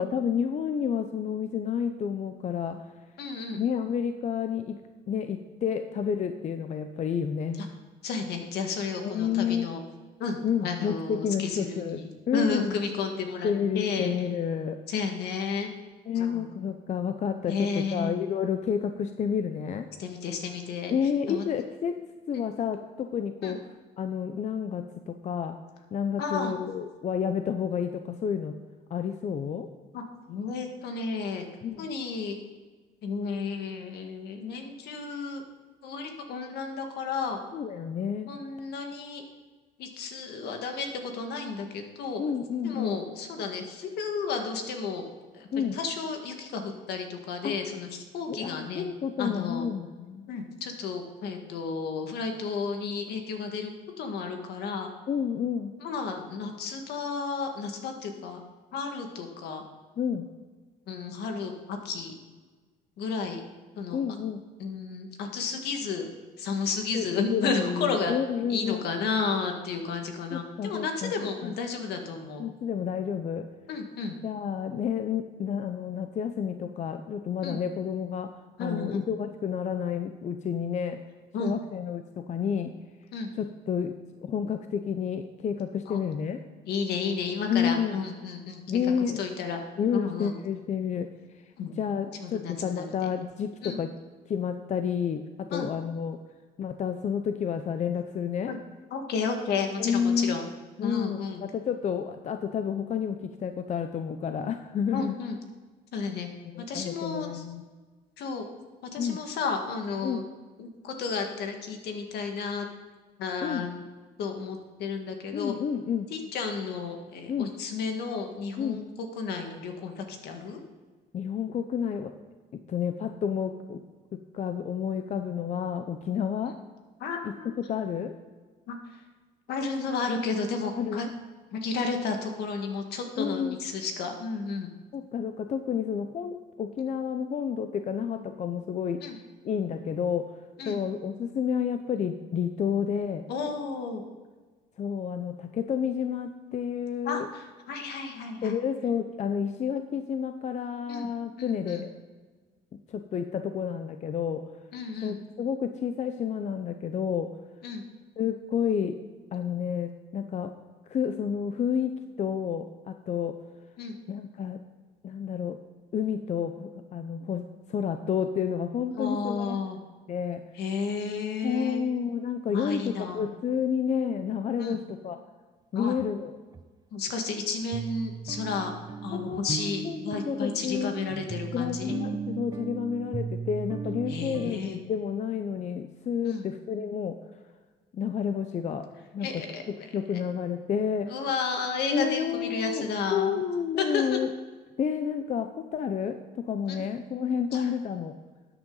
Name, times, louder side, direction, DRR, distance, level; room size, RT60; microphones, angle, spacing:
voice 1, 0.0-2.8 3.6-4.8 5.1-7.6 9.0-9.7 10.4-12.0 12.3-12.8 13.4-14.8 16.1-19.9 20.9-22.0 22.3-23.6 24.0-25.6 25.9-28.5 28.9-29.7 31.6-31.9 37.5-38.3 42.2-43.0 45.5-45.8 47.4-47.5 48.3-50.3 55.1-55.7 60.0-60.3 63.9-64.4 66.9-68.9 70.3-71.5 72.4-73.5 74.2-78.3 78.6-81.0 81.4-82.7 83.4-83.9 84.2-86.4 87.5-88.0 88.7-89.2 89.8-91.1 91.6-93.9 94.3-95.2 95.5-96.2 96.6-98.5 99.8-100.3 100.8-105.2 106.5-107.6 109.0-109.2 110.0-110.3 113.4-113.7 115.3-116.1 117.3-117.5 118.6-118.8 121.1-122.1 122.5-123.8 124.3-126.5 127.2-128.1 130.8-131.1 133.2-133.6 134.9-139.0 139.4-140.3 140.7-143.2 144.8-147.3 148.4-151.9 152.9-154.4 155.0-157.3 158.2-158.9 159.3-160.5 160.9-163.3 164.1-164.6 165.0-165.6 165.9-169.6 170.1-170.4 171.4-175.2 175.7-176.3 179.1-179.5 179.8-180.9 181.5-187.1 187.9-188.9 189.1-189.4 189.9-191.1 191.9-194.3 194.8-198.1, left 7 dB, 45° left, 7 dB, 0.7 m, -30 dB
voice 2, 3.2-3.6 7.6-7.7 8.0-9.8 10.2-14.1 14.9-15.7 16.2-16.5 17.5-18.2 20.0-21.0 21.3-21.4 22.3-22.4 23.4-23.6 26.2-26.5 29.9-30.0 30.3-31.4 31.8-32.4 33.0-35.4 35.8-37.4 38.3-39.2 39.8-42.2 42.6-45.1 45.3-48.8 49.2-49.7 50.3-53.7 54.0-54.9 55.8-58.4 58.7-59.6 60.9-62.2 63.0-63.4 63.8-64.0 64.6-66.1 66.4-68.1 68.5-72.4 73.7-74.2 77.4-77.6 78.6-79.1 81.3-81.5 83.1-83.3 85.9-86.0 86.7-89.6 89.9-90.4 91.6-91.7 92.1-93.0 93.6-93.8 95.5-95.7 98.5-98.6 98.9-100.5 100.8-101.4 104.9-105.4 105.9-106.3 106.7-107.4 108.2-108.5 108.9-110.2 110.6-112.7 113.2-113.8 114.2-115.5 116.1-118.9 119.2-120.6 127.0-127.5 128.7-129.0 129.5-131.1 131.5-134.7 139.0-139.2 140.6-140.8 143.3-144.0 147.0-148.6 150.9-151.1 151.4-151.8 154.7-155.2 157.6-157.8 163.8-164.0 168.9-169.8 170.6-171.8 172.5-173.2 174.6-174.8 175.7-176.0 176.9-178.7 179.0-182.0 184.1-184.8 186.2-186.5 189.2-190.2 191.1-193.3 193.8-194.2 196.7-196.8 197.5-197.7, left 5 dB, 75° left, 4 dB, 1.8 m, -32 dB
sound 1, 176.0-176.1 176.5-176.6 177.1-177.2 177.7-184.5, right 5 dB, 25° right, 0.5 m, -36 dB
13.0 x 9.0 x 3.9 m, 1.4 s
cardioid pair, 110°, 17 cm